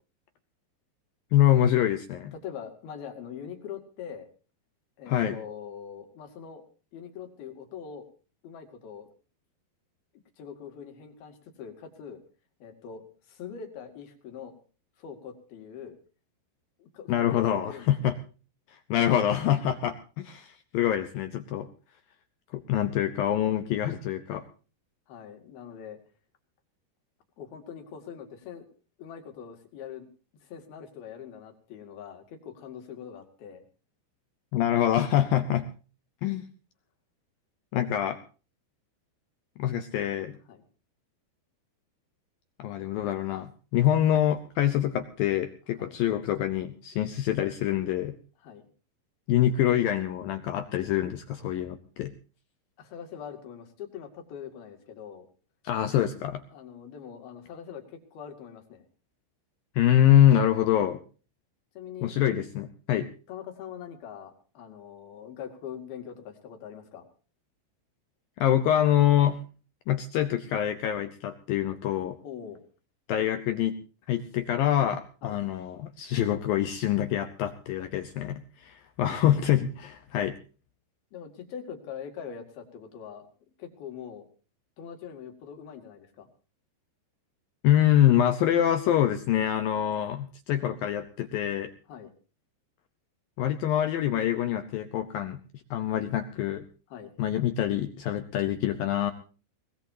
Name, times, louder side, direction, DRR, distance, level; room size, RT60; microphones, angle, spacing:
voice 1, 1.3-2.3 5.1-5.4 17.1-18.1 18.9-21.7 22.5-24.4 34.5-35.7 36.2-36.5 37.7-38.2 39.6-40.4 42.6-48.1 49.3-52.1 55.6-56.4 59.8-61.0 62.0-63.1 68.4-69.4 69.9-72.2 73.1-73.8 74.1-80.4 87.6-91.7 93.4-95.4 95.7-96.6 97.2-99.1, left 11 dB, 75° left, 9 dB, 2.1 m, -25 dB
voice 2, 2.3-4.3 5.0-6.6 6.9-8.1 8.4-9.1 10.4-12.2 12.6-14.5 15.0-16.0 16.8-18.1 25.1-26.0 27.4-28.7 29.0-30.1 30.4-33.6 40.5-40.6 45.8-45.9 48.4-48.7 52.8-55.3 56.5-58.8 61.8-62.1 63.3-67.1 72.2-72.6 75.2-75.4 79.0-79.2 81.1-83.3 83.6-84.3 84.8-86.3 91.9-92.1 96.9-97.1, left 8 dB, 60° left, 6 dB, 4.0 m, -42 dB
22.0 x 19.0 x 2.8 m, 0.37 s
omnidirectional pair, 5.2 m